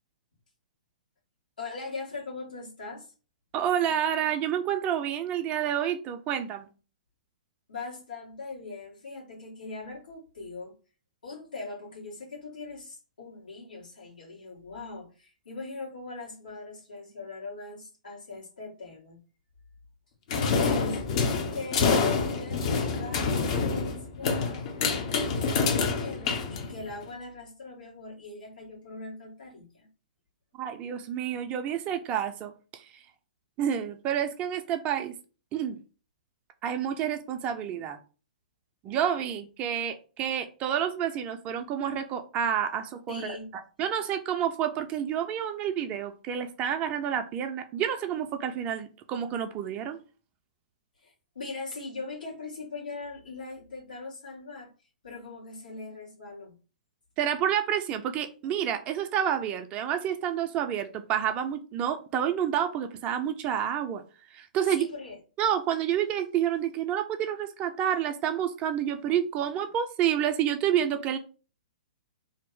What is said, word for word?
Hola, Jeffrey, ¿cómo tú estás? Hola, Ara, yo me encuentro bien el día de hoy, tú cuéntame. Bastante bien. Fíjate que quería hablar contigo un tema, porque yo sé que tú tienes un niño, o sea, y yo dije, wow, imagino cómo las madres reaccionaron as- hacia este tema. Es que tú tienes un gato y tienes gata, ¿entiendes? Y que el agua le arrastró, mi amor, y ella cayó por una alcantarilla. Ay, Dios mío, yo vi ese caso, pero es que en este país hay mucha responsabilidad. Yo vi que, que todos los vecinos fueron como a, reco- a, a Sí, socorrerla. Yo no sé cómo fue, porque yo vi en el video que le están agarrando la pierna. Yo no sé cómo fue que al final, como que no pudieron. mira, sí, yo vi que al principio ya la intentaron salvar, pero como que se le resbaló. Será por la presión, porque mira, eso estaba abierto, y aún así estando eso abierto, bajaba mu- no, estaba inundado porque pasaba mucha agua. Entonces, yo- Sí, porque no, cuando yo vi que dijeron de que no la pudieron rescatar, la están buscando, y yo, pero ¿y cómo es posible si yo estoy viendo que él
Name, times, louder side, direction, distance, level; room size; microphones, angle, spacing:
voice 1, 1.6-3.1 7.7-10.7 11.2-19.2 20.4-24.6 25.3-29.9 43.1-43.5 51.0-54.7 55.0-56.5 64.7-65.2, left 3 dB, 75° left, 1.4 m, -40 dB
voice 2, 3.5-6.7 30.6-33.0 33.6-35.1 35.5-35.8 36.6-38.0 38.8-43.4 43.8-50.0 57.2-64.0 64.3-64.9 65.4-71.2, right 9 dB, 25° right, 0.4 m, -29 dB
metal-free-long, 20.3-27.0, left 4 dB, 45° left, 0.7 m, -27 dB
2.7 x 2.0 x 3.9 m
figure-of-eight pair, 120°, 4 cm